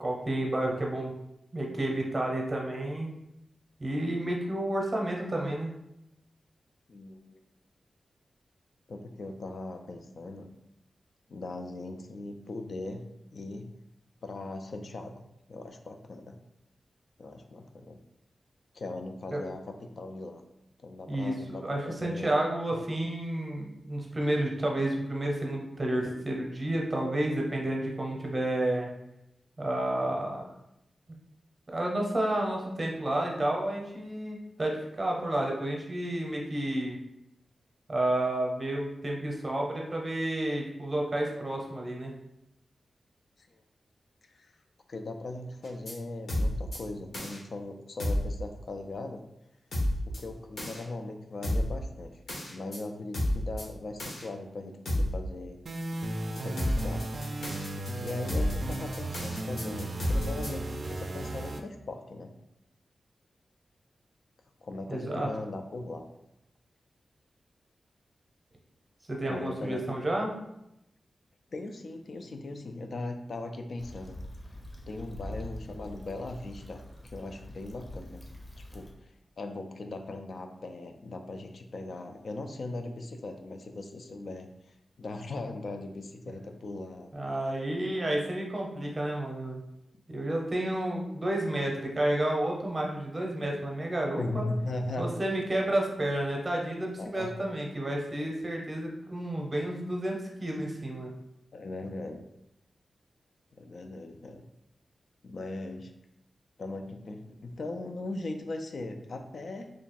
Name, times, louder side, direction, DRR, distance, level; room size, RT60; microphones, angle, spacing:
voice 1, 0.0-1.1 1.5-3.1 3.8-5.7 19.3-19.4 21.1-28.9 29.6-30.5 31.7-36.9 37.9-42.1 64.9-65.3 69.1-70.3 87.1-89.6 90.1-94.5 95.0-101.1, right 1 dB, 30° right, 0 dB, 0.7 m, -31 dB
voice 2, 6.9-7.4 8.9-10.5 11.3-13.0 13.3-13.7 14.2-15.2 15.5-16.4 17.2-18.0 18.7-20.4 20.8-22.3 43.4-43.5 44.2-44.5 44.9-49.2 50.1-52.2 52.5-55.6 56.3-57.1 58.0-62.3 64.6-66.1 69.3-70.0 71.5-74.2 74.5-74.6 74.9-78.3 78.7-87.1 94.2-95.1 97.0-97.3 101.5-102.3 103.5-104.4 105.2-105.9 106.6-109.7, left 2 dB, 60° left, 5 dB, 0.3 m, -39 dB
sound 1, 45.6-45.9 46.3-46.8 47.1-47.4 48.0-48.3 49.7-50.2 50.6-50.8 51.4-51.7 52.3-52.8 53.1-53.6 54.0-54.2 54.9-55.2 56.4-60.5, left 1 dB, 85° left, 1.2 m, -30 dB
sound 2, 55.7-61.6, right 2 dB, 50° right, 0.4 m, -36 dB
Stream / Traffic noise roadway noise / Trickle dribble, 73.8-78.9, left 1 dB, 15° left, 0.6 m, -44 dB
3.1 x 2.3 x 4.1 m, 0.85 s
wide cardioid pair, 130°, 0 cm